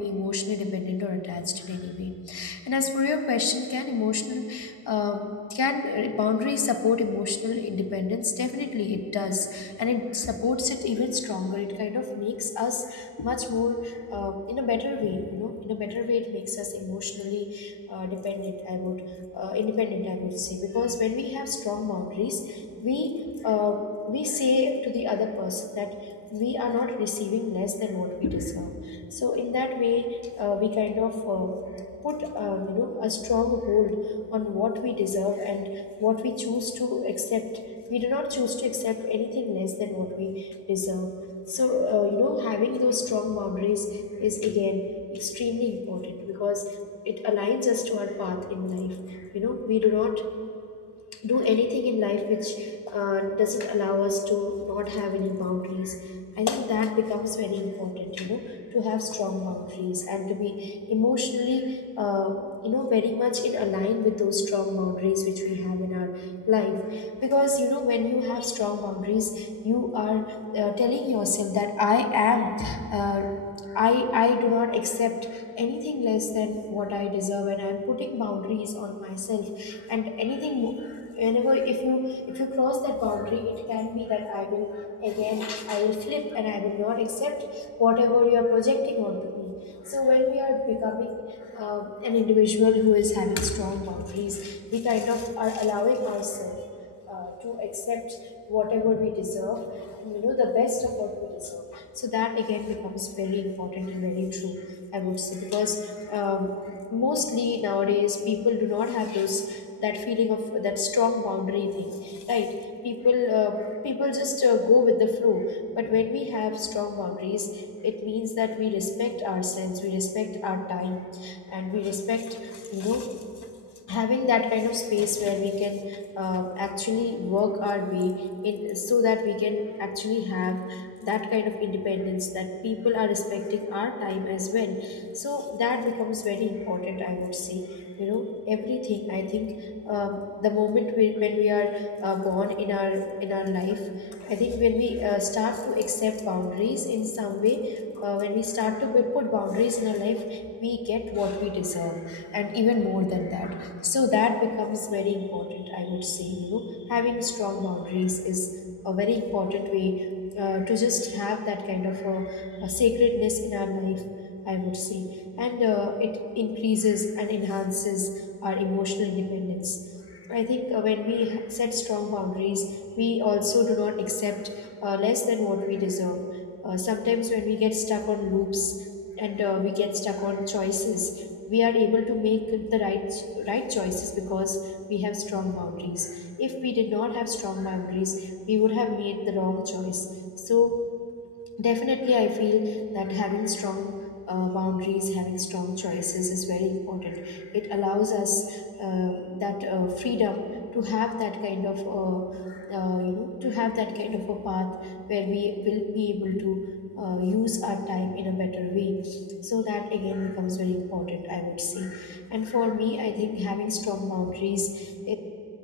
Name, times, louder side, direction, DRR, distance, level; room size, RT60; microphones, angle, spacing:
voice 1, 0.0-19.1 19.3-31.5 32.0-34.0 34.3-37.5 37.9-41.1 41.5-44.9 45.1-46.8 47.1-50.2 51.2-73.4 73.7-89.5 89.8-91.2 91.4-96.6 97.1-98.2 98.5-112.5 112.8-123.1 123.9-158.5 158.8-160.1 160.3-164.1 164.5-165.1 165.4-169.8 170.1-176.2 176.6-178.7 179.2-190.0 190.4-190.8 191.6-194.0 194.3-200.4 200.7-206.7 207.0-215.2, left 5 dB, 70° left, 6 dB, 2.2 m, -27 dB
22.0 x 20.5 x 9.4 m, 2.5 s
wide cardioid pair, 95°, 41 cm